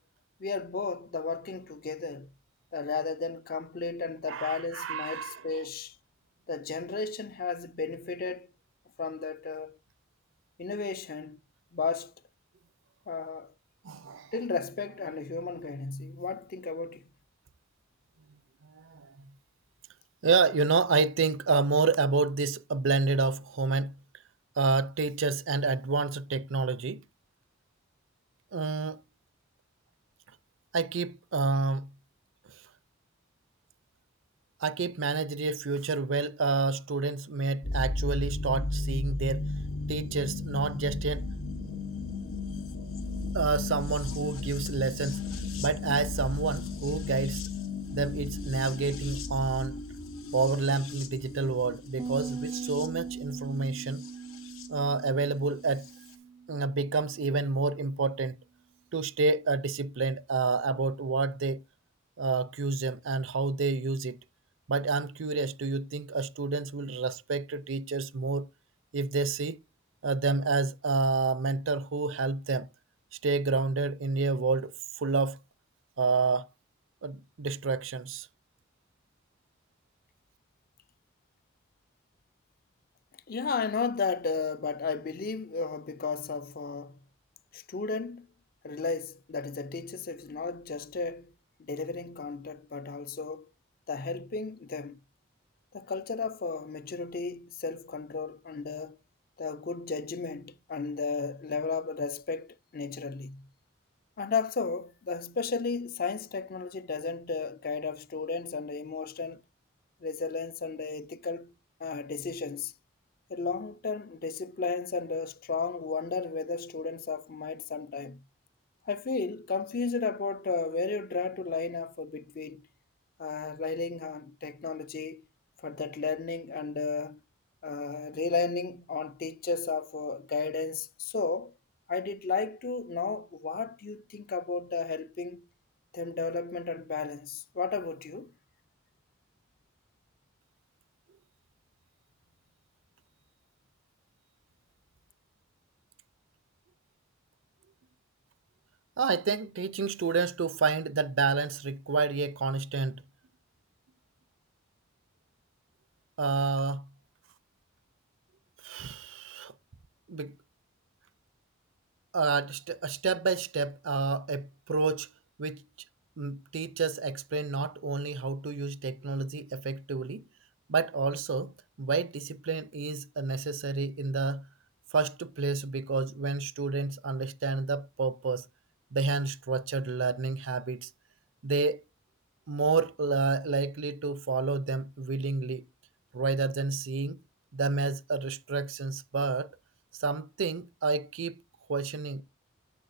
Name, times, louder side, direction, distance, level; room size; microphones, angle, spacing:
voice 1, 0.4-2.3 2.7-6.0 6.5-8.5 9.0-9.8 10.6-11.4 11.7-12.1 13.1-13.5 14.3-17.1 83.3-87.0 87.5-88.3 88.6-91.3 91.6-93.5 93.9-95.0 95.7-99.0 99.4-103.4 104.2-109.4 110.0-111.5 111.8-112.7 113.3-118.2 118.9-122.7 123.2-125.3 125.6-127.2 127.6-131.6 131.9-135.4 135.9-138.3, left 4 dB, 45° left, 0.4 m, -33 dB
voice 2, 4.3-5.4 13.8-14.4 18.6-19.3 20.2-23.9 24.6-27.0 28.5-29.0 30.7-31.9 34.6-39.5 39.9-41.3 43.3-45.2 45.6-47.4 47.9-49.7 50.3-54.0 54.7-55.8 56.5-58.4 58.9-61.6 62.2-64.2 64.7-68.5 68.9-69.6 70.0-72.7 73.2-74.7 75.0-75.4 76.0-76.5 77.0-78.3 149.0-153.0 156.2-156.8 158.6-159.5 160.1-160.3 162.1-165.1 165.4-165.6 166.2-170.2 170.7-171.5 171.8-174.4 174.9-178.4 178.9-180.9 181.4-181.8 182.5-185.7 186.1-187.2 187.5-189.5 190.0-191.3 191.7-192.2, right 4 dB, 75° right, 0.5 m, -29 dB
sound 1, 37.6-54.7 55.8-55.9, left 3 dB, 85° left, 1.1 m, -35 dB
Piano, 52.0-57.6, right 6 dB, 20° right, 0.4 m, -41 dB
10.5 x 7.2 x 2.6 m
head